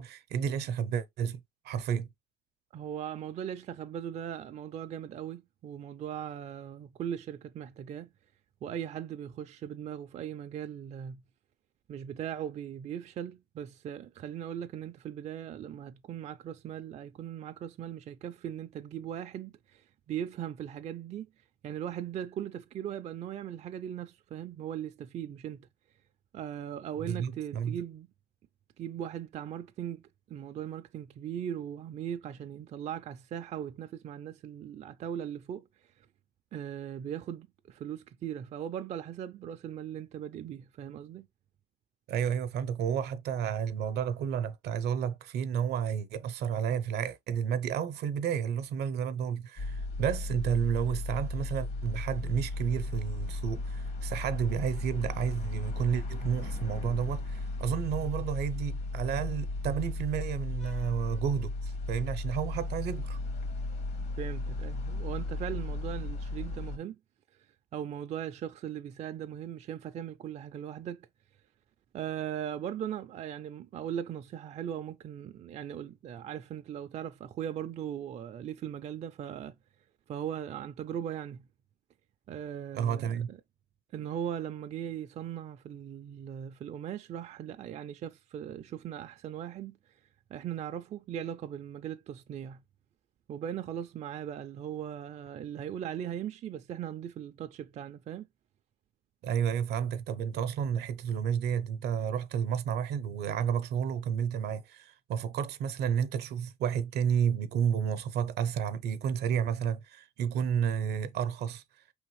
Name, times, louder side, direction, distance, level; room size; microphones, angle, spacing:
voice 1, 0.0-2.1 27.0-27.8 42.1-63.2 82.7-83.3 99.2-111.6, right 8 dB, 75° right, 0.7 m, -31 dB
voice 2, 2.7-8.1 8.6-11.2 11.9-21.3 21.6-25.7 26.3-28.1 28.8-35.7 36.5-41.3 64.2-67.0 67.7-71.1 71.9-79.5 80.1-81.4 82.3-83.4 83.9-89.8 90.3-92.6 93.3-98.3, right 10 dB, 45° right, 0.4 m, -39 dB
Waiting in Parking Garage, 49.6-66.8, left 2 dB, 75° left, 1.8 m, -35 dB
4.9 x 3.4 x 3.0 m
cardioid pair, 110°, 17 cm